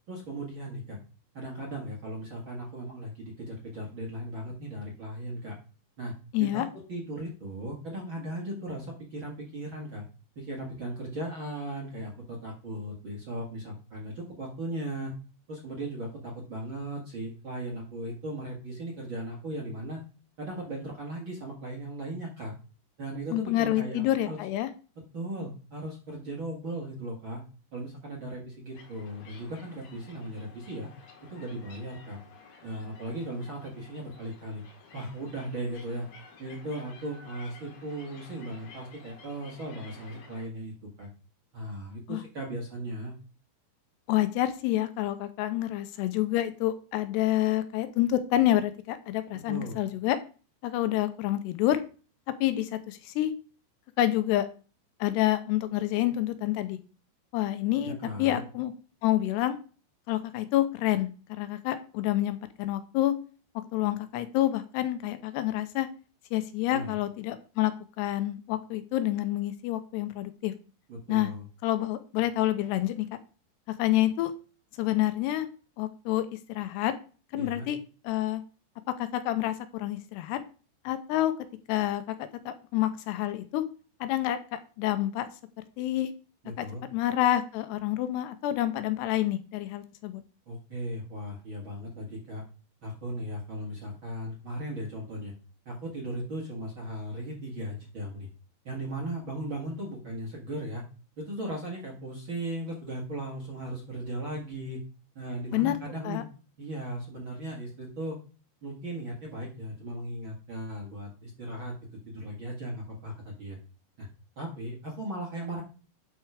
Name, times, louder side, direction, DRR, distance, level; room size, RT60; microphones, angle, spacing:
voice 1, 0.1-1.0 1.3-5.5 6.0-6.1 6.4-6.6 6.9-10.0 10.3-15.1 15.5-20.0 20.4-22.5 23.0-24.4 25.1-27.4 27.7-30.9 31.3-32.2 32.6-34.6 34.9-36.1 36.4-40.7 41.0-41.1 41.5-43.1 49.5-49.8 57.8-58.5 66.7-66.9 70.9-71.5 77.3-77.7 86.4-86.8 90.4-92.4 92.8-95.3 95.6-98.3 98.6-100.8 101.2-104.8 105.1-106.3 106.6-108.2 108.6-111.8 112.0-113.6 114.0-114.1 114.3-115.6, right 1 dB, 45° right, -1 dB, 1.7 m, -37 dB
voice 2, 6.3-6.7 23.3-24.7 42.1-42.2 44.1-50.2 50.6-51.8 52.4-53.3 54.0-54.5 55.0-56.8 57.3-58.7 59.0-59.6 60.1-63.1 63.6-65.9 66.3-67.7 68.0-70.5 71.1-71.3 71.6-73.1 73.7-74.3 74.8-75.5 75.8-76.9 77.3-77.8 78.0-78.4 79.0-80.4 80.8-81.3 81.7-83.6 84.0-85.3 85.8-86.1 86.6-86.7 86.9-90.2 105.5-105.8 106.0-106.2, left 14 dB, 85° left, 11 dB, 2.7 m, -28 dB
sound 1, 28.7-40.5, left 4 dB, 55° left, 3.1 m, -52 dB
11.5 x 4.7 x 4.9 m, 0.37 s
omnidirectional pair, 5.0 m